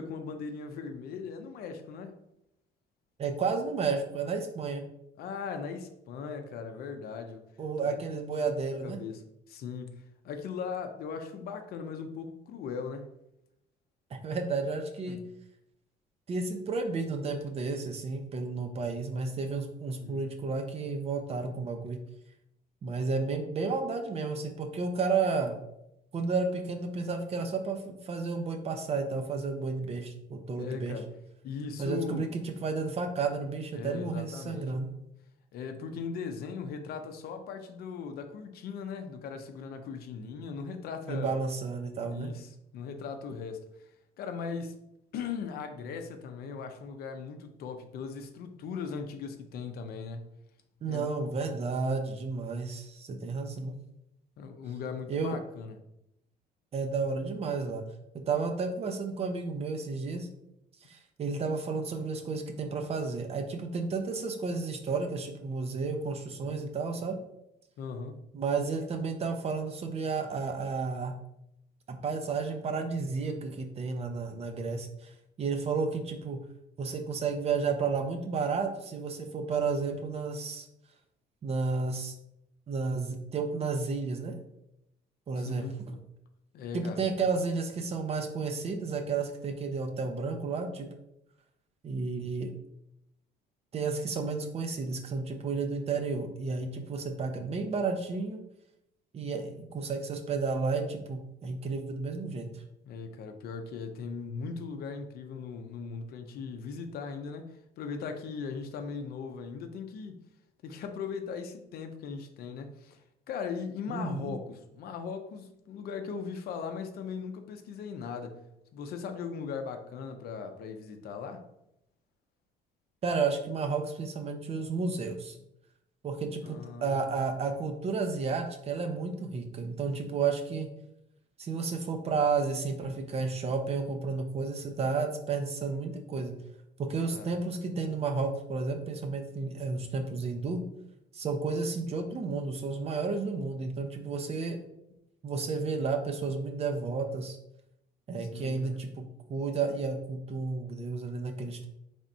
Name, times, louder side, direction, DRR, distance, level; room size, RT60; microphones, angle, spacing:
voice 1, 0.0-2.1 5.2-7.4 8.4-8.5 8.8-9.2 9.5-13.1 15.1-15.2 20.0-20.2 30.6-31.1 31.4-32.2 33.7-34.7 35.5-41.4 42.1-43.7 44.2-44.8 45.1-50.3 50.8-51.2 54.4-55.8 66.4-66.6 67.8-68.2 85.4-85.7 86.5-87.0 102.9-110.2 110.6-118.4 118.7-121.4 126.4-127.0 137.1-137.3 143.6-143.8 148.2-148.8, left 5 dB, 65° left, 6 dB, 0.6 m, -39 dB
voice 2, 3.2-4.8 7.6-9.0 14.1-15.2 16.3-22.0 22.8-25.6 26.1-31.0 31.8-34.9 41.1-42.3 50.8-53.7 55.1-55.4 56.7-57.8 58.1-60.3 60.9-67.2 68.3-71.1 71.9-75.1 75.4-76.4 76.8-80.7 81.4-82.1 82.7-84.4 85.3-86.0 86.7-90.9 91.8-92.5 93.7-98.4 99.1-102.5 113.9-114.3 123.0-125.4 126.0-130.7 131.4-136.3 136.9-140.6 141.1-144.6 145.2-147.4 148.1-149.0 149.3-151.7, right 4 dB, 35° right, 6 dB, 0.6 m, -32 dB
4.1 x 3.4 x 2.6 m, 0.82 s
cardioid pair, 110°, 17 cm